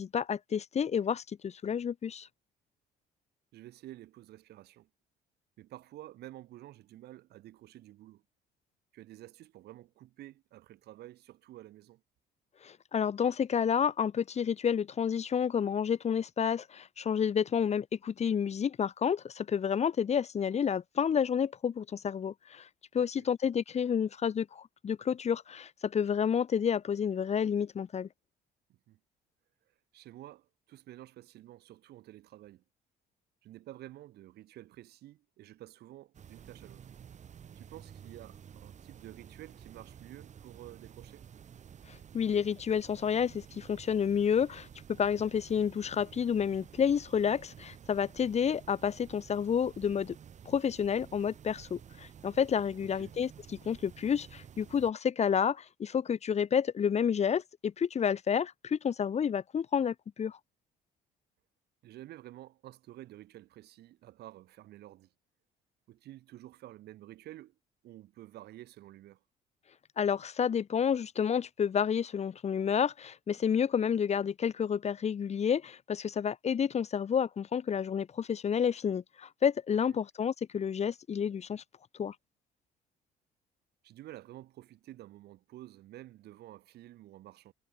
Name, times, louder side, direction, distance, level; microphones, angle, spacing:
voice 1, 0.0-2.3 12.6-22.7 22.9-28.1 42.1-50.2 50.5-53.3 53.7-60.4 70.0-81.6 82.0-82.1, left 7 dB, 40° left, 2.1 m, -30 dB
voice 2, 3.5-4.9 5.6-8.2 8.9-12.0 23.0-23.3 28.7-29.0 29.7-32.6 33.4-36.9 37.6-41.3 52.8-53.1 61.8-65.1 65.9-67.5 67.8-69.2 79.7-79.8 83.8-87.5, right 14 dB, 75° right, 4.6 m, -51 dB
sound 1, 36.1-54.9, right 8 dB, 45° right, 3.8 m, -52 dB
cardioid pair, 110°, 17 cm